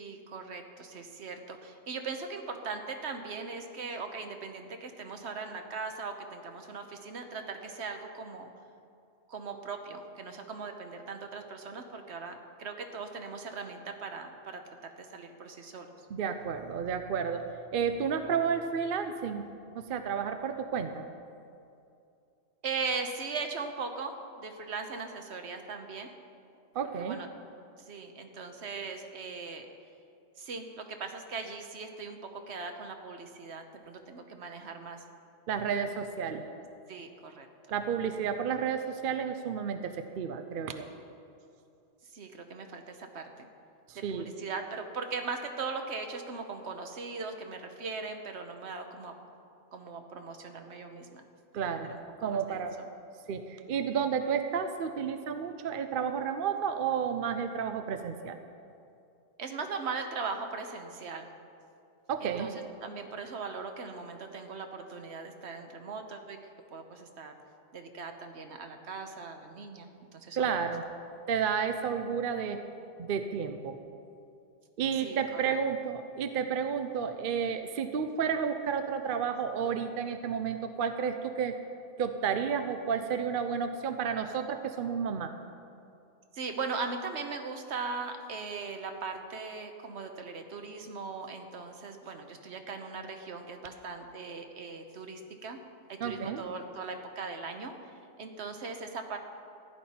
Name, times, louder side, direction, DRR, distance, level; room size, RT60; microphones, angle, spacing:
voice 1, 0.0-8.5 9.3-15.9 22.6-26.1 27.0-27.3 27.9-29.7 30.4-35.0 36.9-37.5 42.1-43.5 43.9-49.1 49.7-51.3 51.8-52.9 59.4-61.3 62.2-62.5 62.8-66.4 66.7-67.3 67.7-70.6 75.0-75.6 86.3-95.6 95.9-97.7 98.2-99.2, right 4 dB, 70° right, 5 dB, 1.2 m, -39 dB
voice 2, 16.1-17.4 17.7-19.5 19.7-21.1 26.7-27.2 35.5-36.4 37.7-40.9 43.9-44.3 51.5-51.9 52.2-52.8 53.3-58.4 62.1-62.5 70.4-70.8 71.3-72.6 73.0-73.8 74.8-81.5 82.0-85.3 96.0-96.4, right 7 dB, 55° right, 8 dB, 0.7 m, -31 dB
14.5 x 11.0 x 4.3 m, 2.6 s
omnidirectional pair, 1.2 m